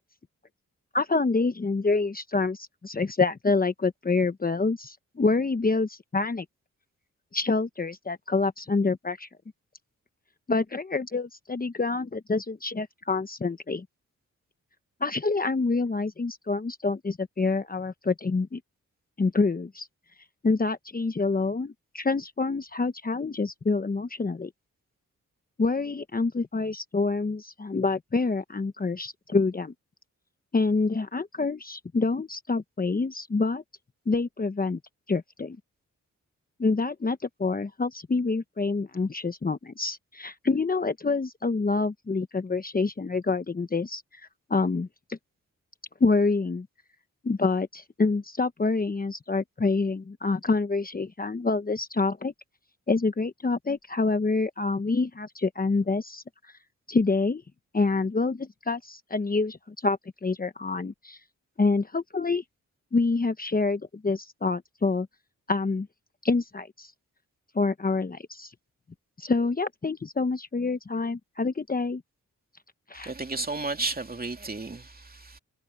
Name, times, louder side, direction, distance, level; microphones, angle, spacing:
voice 1, 0.9-6.4 7.3-9.3 10.5-13.9 15.0-18.6 19.2-19.9 20.4-24.5 25.6-29.7 30.5-33.6 34.1-34.8 35.1-35.6 36.6-44.0 44.5-45.2 46.0-46.7 47.2-52.3 52.9-56.2 56.9-57.4 57.7-61.2 61.6-62.4 62.9-65.1 65.5-65.9 66.2-66.9 67.5-68.5 69.2-72.0 72.9-73.1, left 3 dB, 30° left, 1.0 m, -27 dB
voice 2, 72.9-75.4, right 3 dB, 30° right, 2.6 m, -33 dB
cardioid pair, 60°, 32 cm